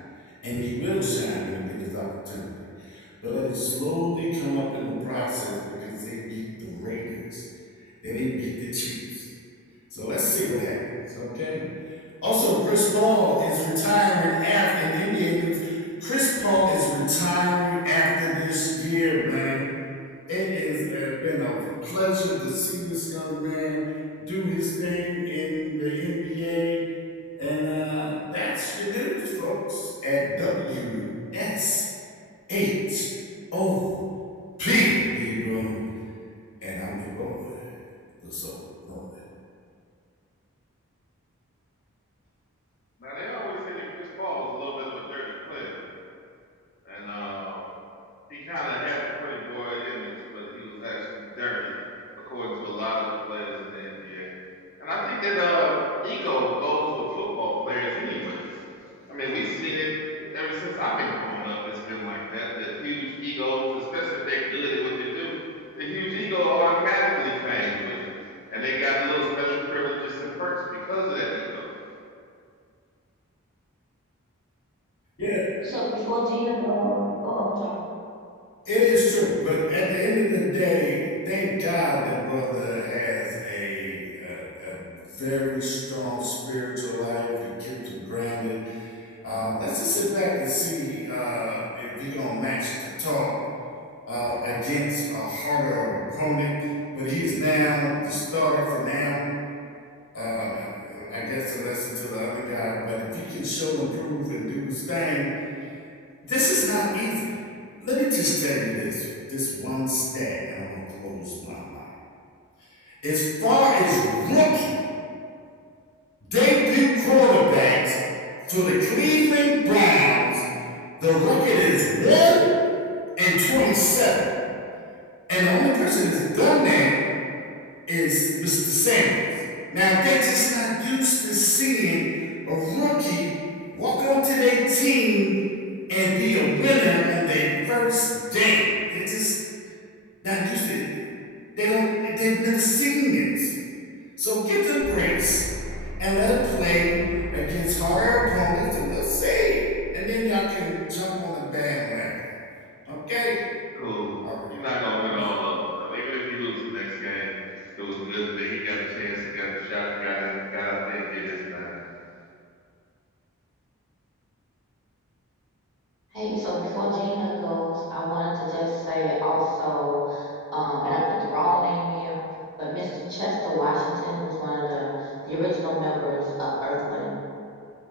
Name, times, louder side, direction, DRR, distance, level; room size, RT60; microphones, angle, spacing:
voice 1, 0.4-2.5 2.9-7.4 8.0-9.3 9.9-10.8 11.1-11.6 12.2-19.6 20.3-23.8 24.3-26.8 27.4-31.0 31.3-31.8 32.5-33.1 33.5-33.9 34.6-35.8 36.6-37.5 38.2-38.6 38.9-39.0 75.2-75.5 78.7-93.3 94.1-99.3 100.1-105.3 106.2-107.2 107.8-111.9 112.8-114.7 116.3-118.0 118.5-120.4 121.0-122.6 123.2-124.2 125.3-126.9 127.9-129.4 129.7-133.3 133.7-135.3 135.9-139.3 140.2-140.8 141.6-143.5 144.2-145.4 146.0-149.6 149.9-152.1 152.9-153.4 154.2-154.5 155.1-155.2, left 1 dB, 85° left, -8 dB, 0.9 m, -24 dB
voice 2, 43.0-43.6 43.9-45.8 46.8-47.7 48.3-51.7 52.2-54.3 54.8-58.6 59.1-65.3 65.8-68.1 68.5-71.6 153.8-154.2 154.5-157.3 157.8-161.8, equal, 40° left, -7 dB, 0.6 m, -28 dB
voice 3, 75.6-77.8 166.1-172.2 172.6-177.0, equal, 20° right, -14 dB, 1.3 m, -26 dB
sound 1, 144.8-150.8, equal, 80° right, 1.0 m, -35 dB
2.9 x 2.1 x 2.3 m, 2.3 s
head